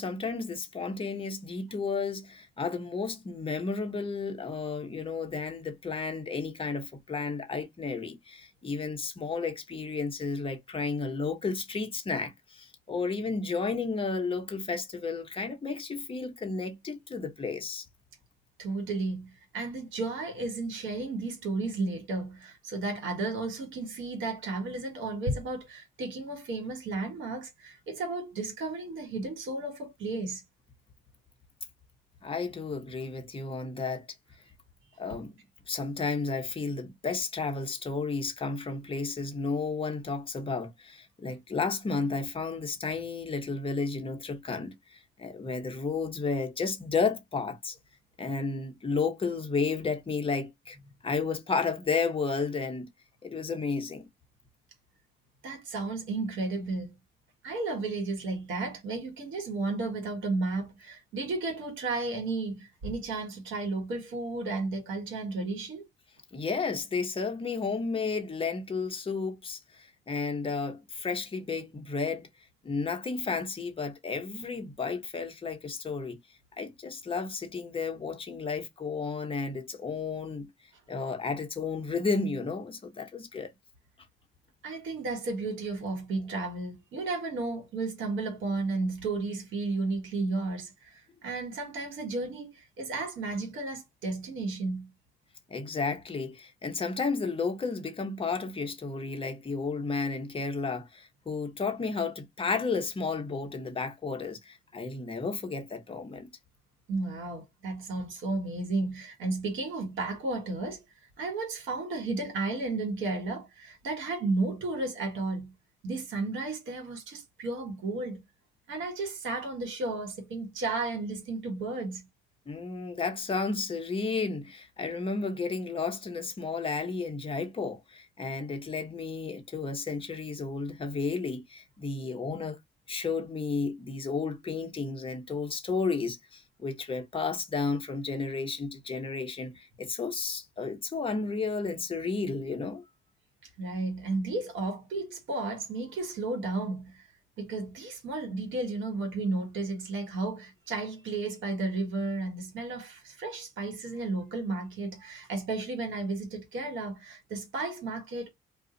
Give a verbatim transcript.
Sometimes the spontaneous detours are the most memorable, uh, you know, than the planned, any kind of a planned itinerary. Even small experiences like trying a local street snack or even joining a local festival kind of makes you feel connected to the place. Totally. And the joy is in sharing these stories later so that others also can see that travel isn't always about ticking off famous landmarks, it's about discovering the hidden soul of a place. I do agree with you on that. Um, Sometimes I feel the best travel stories come from places no one talks about. Like last month, I found this tiny little village in Uttarakhand uh, where the roads were just dirt paths, and locals waved at me like I was part of their world, and it was amazing. That sounds incredible. I love villages like that where you can just wander without a map. Did you get to try any any chance to try local food and their culture and tradition? Yes, they served me homemade lentil soups and uh, freshly baked bread. Nothing fancy, but every bite felt like a story. I just love sitting there watching life go on and its own uh, at its own rhythm, you know. So that was good. I think that's the beauty of offbeat travel. You never know, you will stumble upon and stories feel uniquely yours. And sometimes the journey is as magical as destination. Exactly. And sometimes the locals become part of your story, like the old man in Kerala who taught me how to paddle a small boat in the backwaters. I'll never forget that moment. Wow, that sounds so amazing. And speaking of backwaters, I once found a hidden island in Kerala that had no tourists at all. The sunrise there was just pure gold. And I just sat on the shore sipping chai and listening to birds. Mm, that sounds serene. I remember getting lost in a small alley in Jaipur, and it led me to a centuries old Haveli. The owner showed me these old paintings and told stories which were passed down from generation to generation. It's so s- uh, it's so unreal and surreal, you know. Right, and these offbeat spots make you slow down because these small details, you know, what we notice, it's like how child plays by the river and the smell of fresh spices in a local market. Especially when I visited Kerala, the spice market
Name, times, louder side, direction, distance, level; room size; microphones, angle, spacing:
voice 1, 0.0-17.8 32.2-34.0 35.0-35.4 35.7-47.7 48.2-50.8 51.0-52.9 53.2-54.1 66.3-72.3 72.6-76.2 76.6-80.5 80.9-83.5 95.5-106.3 122.5-132.6 132.9-142.8, left 4 dB, 25° left, 0.9 m, -32 dB
voice 2, 18.6-30.4 55.4-56.9 57.4-65.9 84.6-94.9 106.9-110.8 111.2-115.5 115.8-118.2 118.7-122.1 143.6-147.0 147.4-158.3, right 3 dB, 80° right, 1.5 m, -33 dB
2.5 x 2.4 x 3.8 m
cardioid pair, 90°, 20 cm